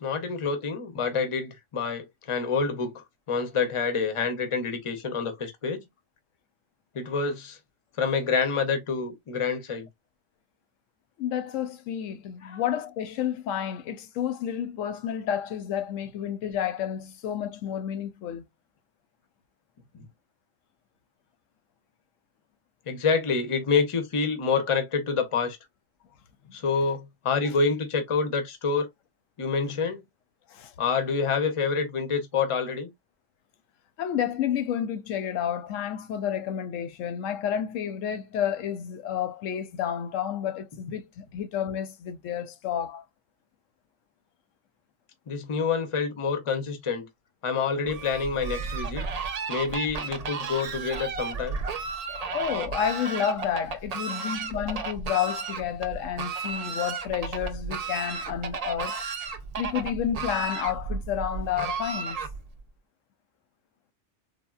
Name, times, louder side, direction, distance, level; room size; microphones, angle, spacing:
voice 1, 0.0-5.9 6.9-7.6 8.0-9.9 12.4-12.6 20.0-20.1 22.9-25.6 26.5-28.9 29.4-30.0 30.8-32.9 45.3-47.1 47.4-49.0 49.5-51.6, left 5 dB, 35° left, 0.5 m, -27 dB
voice 2, 11.2-18.4 26.4-26.6 30.5-30.7 34.0-43.0 52.1-59.1 59.6-62.2, left 9 dB, 90° left, 1.0 m, -30 dB
Fowl, 47.8-62.6, right 5 dB, 70° right, 0.3 m, -34 dB
3.6 x 2.1 x 2.3 m
omnidirectional pair, 1.3 m